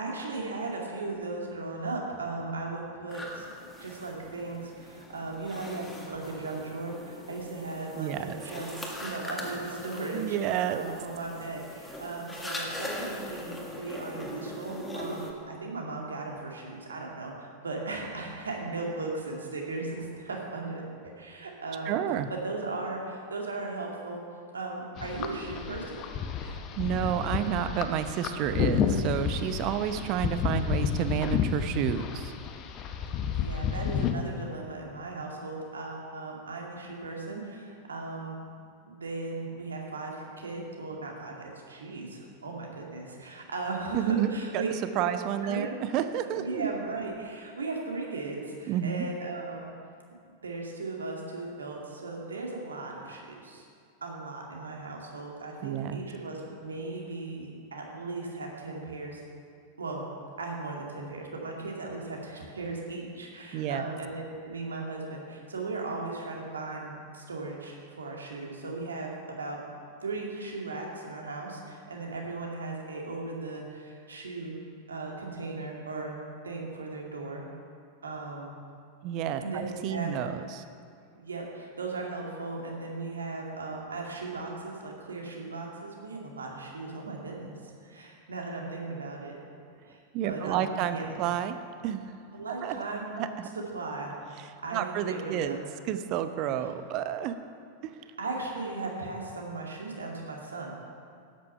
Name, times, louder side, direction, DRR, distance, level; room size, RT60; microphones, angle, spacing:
voice 1, 0.0-3.5 3.8-10.4 10.6-22.0 22.3-24.2 24.5-26.0 33.3-38.5 38.9-44.7 45.0-45.1 45.4-45.7 46.3-49.7 50.4-53.7 54.0-59.2 59.8-60.1 60.4-69.6 70.0-74.6 74.9-77.4 78.0-78.5 79.4-80.3 81.2-89.4 89.9-91.2 92.3-93.1 93.5-95.6 98.2-100.8, right 3 dB, 70° right, -1 dB, 2.3 m, -37 dB
sound 1, 3.1-15.3, left 1 dB, 10° left, 1.9 m, -41 dB
voice 2, 8.0-8.3 10.1-10.9 21.9-22.3 26.4-32.3 43.9-44.6 44.9-46.7 48.7-49.1 55.6-56.0 63.5-63.9 79.0-80.6 90.1-91.6 91.8-92.2 92.6-92.8 93.2-93.3 94.7-95.6 95.9-97.4 97.8-97.9, right 10 dB, 40° right, 10 dB, 0.8 m, -30 dB
sound 2, 25.0-34.1, left 7 dB, 35° left, 0.9 m, -31 dB
12.5 x 9.6 x 5.7 m, 2.3 s
figure-of-eight pair, 90°, 0 cm